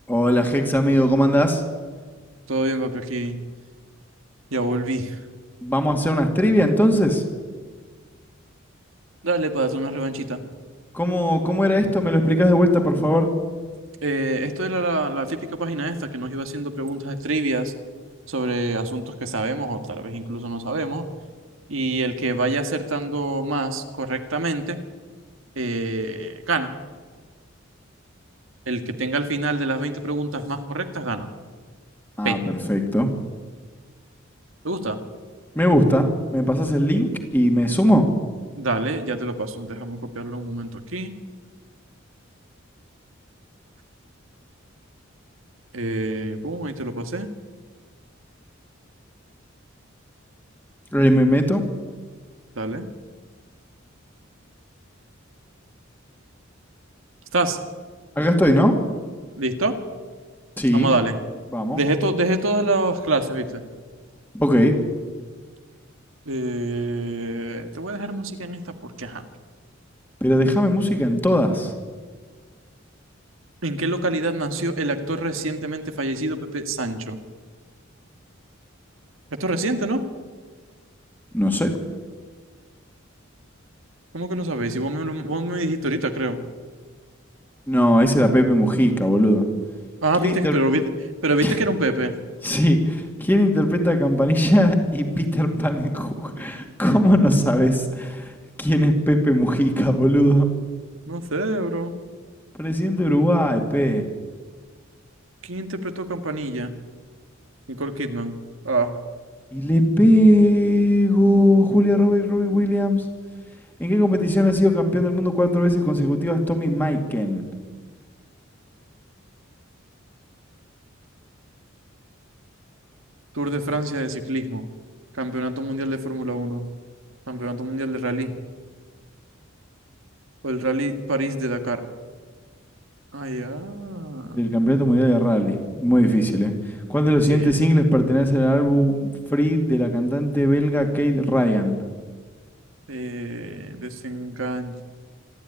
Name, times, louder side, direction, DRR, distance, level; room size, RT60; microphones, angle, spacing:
voice 1, 0.1-1.6 5.6-7.2 10.9-13.3 32.2-33.1 35.6-38.1 50.9-51.6 58.2-58.7 60.6-60.9 61.5-61.8 64.3-64.8 70.2-71.7 81.3-81.7 87.7-89.4 90.2-90.5 91.4-91.5 92.4-98.3 98.6-100.4 102.5-104.0 109.5-113.0 113.8-117.5 134.3-136.5 136.9-141.8, equal, 10° left, 4 dB, 2.5 m, -19 dB
voice 2, 2.5-3.4 4.5-5.2 9.2-10.4 14.0-17.7 18.3-21.0 21.7-24.8 25.6-26.7 28.7-31.3 32.2-32.4 34.6-35.0 38.6-41.1 45.7-47.3 52.6-52.9 57.3-57.6 59.4-59.8 60.7-61.2 61.7-63.6 66.3-69.3 73.6-77.2 79.4-80.0 84.1-86.4 90.0-90.8 91.2-92.2 101.1-101.9 105.4-106.7 107.7-108.3 108.6-109.0 123.3-124.6 125.2-126.6 127.3-128.3 130.4-131.8 133.1-134.4 137.3-137.5 142.9-144.9, right 2 dB, 85° right, 6 dB, 1.9 m, -26 dB
26.0 x 13.0 x 9.9 m, 1.5 s
head